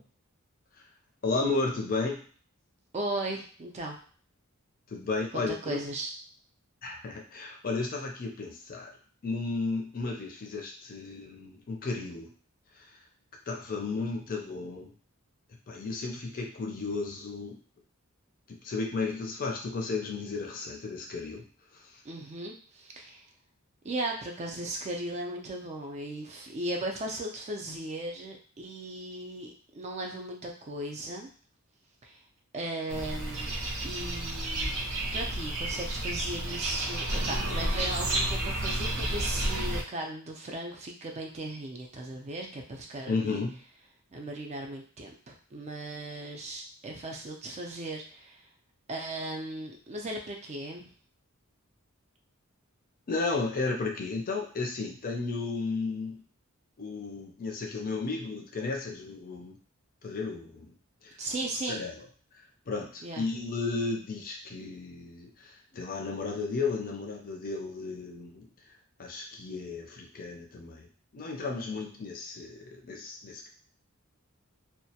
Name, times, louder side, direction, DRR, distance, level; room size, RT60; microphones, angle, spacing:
voice 1, 1.2-2.2 4.9-5.8 6.8-8.9 9.2-12.3 13.5-14.9 15.7-17.6 18.5-21.4 43.1-43.5 53.1-56.2 56.8-59.6 60.0-60.7 61.0-61.1 61.7-62.0 62.7-68.5 69.0-70.9 71.1-73.5, left 3 dB, 40° left, 1 dB, 0.5 m, -33 dB
voice 2, 2.9-4.0 5.3-6.1 22.0-23.2 23.8-31.3 32.0-32.2 32.5-33.5 33.8-34.7 35.1-43.4 44.1-48.4 48.9-50.9 61.2-61.8 63.0-63.3, right 1 dB, 30° right, 2 dB, 0.4 m, -37 dB
sound 1, 32.9-39.8, right 1 dB, 70° right, 0.6 m, -31 dB
2.2 x 2.1 x 2.7 m, 0.42 s
head